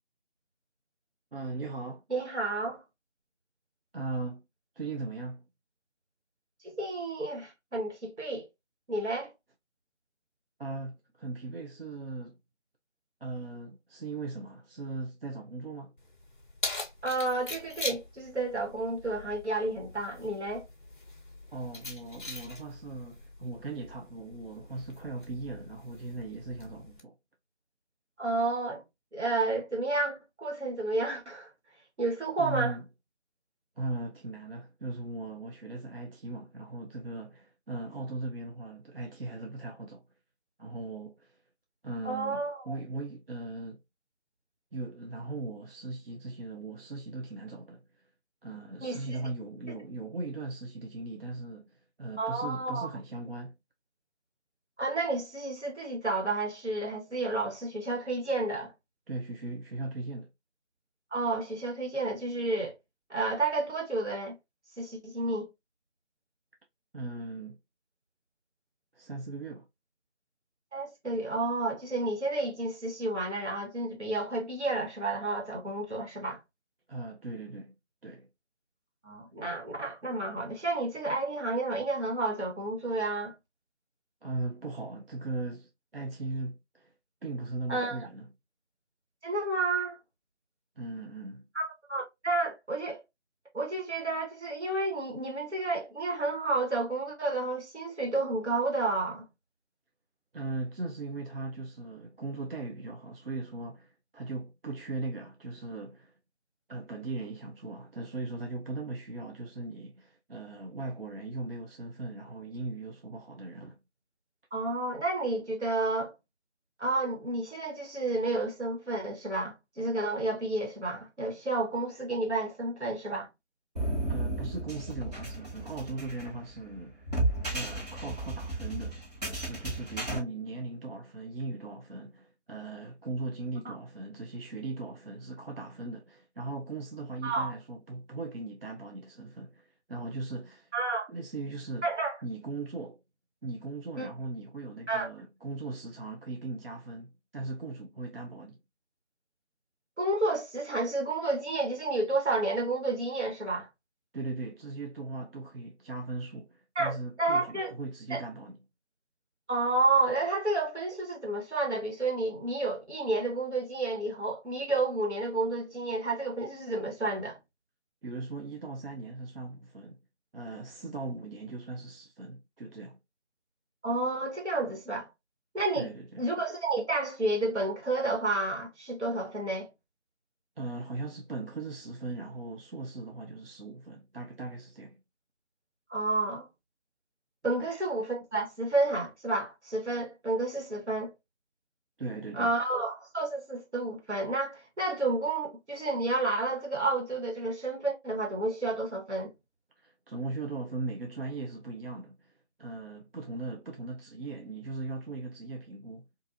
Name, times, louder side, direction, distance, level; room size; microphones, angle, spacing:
voice 1, 1.3-2.0 3.9-4.5 4.8-5.4 10.6-12.4 13.2-15.9 21.5-27.1 32.4-32.8 33.8-40.0 40.6-41.4 41.8-43.8 44.7-47.8 48.4-53.6 59.1-60.3 66.9-67.6 68.9-69.7 76.9-77.7 78.0-78.3 84.2-86.9 87.2-88.3 90.8-91.5 100.3-106.1 106.7-113.8 124.1-127.0 127.5-129.0 129.4-140.7 141.1-141.9 142.2-143.0 143.4-148.6 154.1-158.6 168.0-170.0 170.3-173.0 175.8-176.2 180.6-185.0 187.6-187.7 192.0-192.5 199.8-202.3 202.6-206.1, right 3 dB, 55° right, 0.5 m, -38 dB
voice 2, 2.1-2.8 6.6-8.5 8.9-9.3 17.0-20.6 28.2-28.8 29.1-31.5 32.0-32.7 42.0-42.8 48.8-49.0 52.2-52.9 54.8-58.7 61.1-62.7 63.1-64.3 64.8-65.5 70.7-76.4 79.0-83.3 87.7-88.0 89.2-90.0 91.5-93.0 93.5-99.3 114.5-116.1 116.8-123.3 133.6-133.7 137.2-137.5 140.7-141.1 141.8-142.2 144.0-144.1 144.9-145.1 150.0-153.7 156.7-157.7 158.1-158.2 159.5-167.4 173.8-175.1 175.5-175.9 176.2-179.7 185.9-186.5 187.4-191.1 192.3-199.3, right 2 dB, 75° right, 1.4 m, -30 dB
Keys jangling, 16.0-27.0, left 2 dB, 45° left, 0.6 m, -42 dB
sound 1, 123.8-130.2, right 2 dB, 35° right, 1.2 m, -33 dB
2.6 x 2.5 x 2.5 m
figure-of-eight pair, 165°, 35 cm